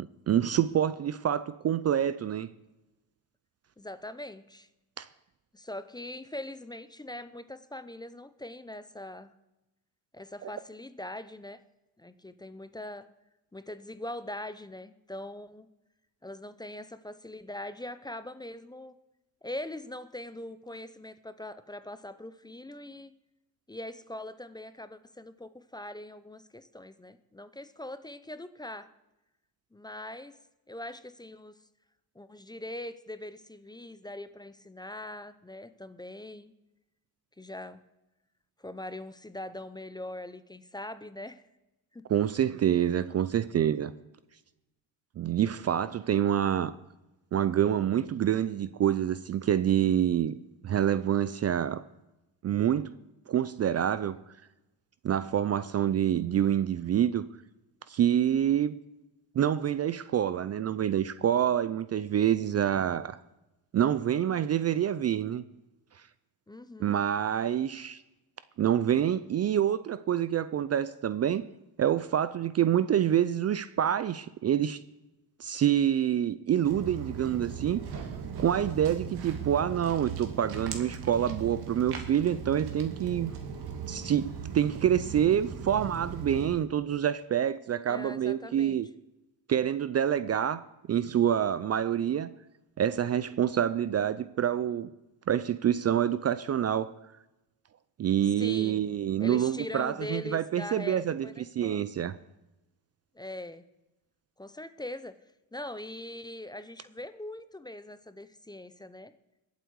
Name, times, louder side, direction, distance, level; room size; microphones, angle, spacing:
voice 1, 0.0-2.5 5.0-5.1 10.4-10.5 42.1-43.9 45.2-46.7 47.3-50.3 50.6-51.8 52.4-52.9 53.3-54.2 55.0-57.2 57.9-58.7 59.3-63.2 63.7-65.4 66.8-68.0 68.6-71.4 71.8-74.8 75.4-77.8 78.4-83.3 83.9-84.3 84.5-88.9 89.5-90.6 90.9-92.3 92.8-94.9 95.3-96.9 98.0-102.1, right 10 dB, 35° right, 0.5 m, -27 dB
voice 2, 3.8-4.7 5.5-9.3 10.1-11.6 12.0-13.1 13.5-15.7 16.2-18.9 19.4-23.1 23.7-28.9 29.7-30.3 30.7-31.6 32.1-36.5 37.4-37.8 38.6-41.4 41.9-42.0 66.5-67.0 87.9-88.8 98.4-98.9 99.2-101.9 103.1-103.6 104.4-105.2 105.5-109.1, left 1 dB, 10° left, 0.6 m, -42 dB
Walk footsteps, 76.6-86.5, right 6 dB, 60° right, 2.3 m, -38 dB
23.0 x 8.1 x 4.7 m
cardioid pair, 100°, 44 cm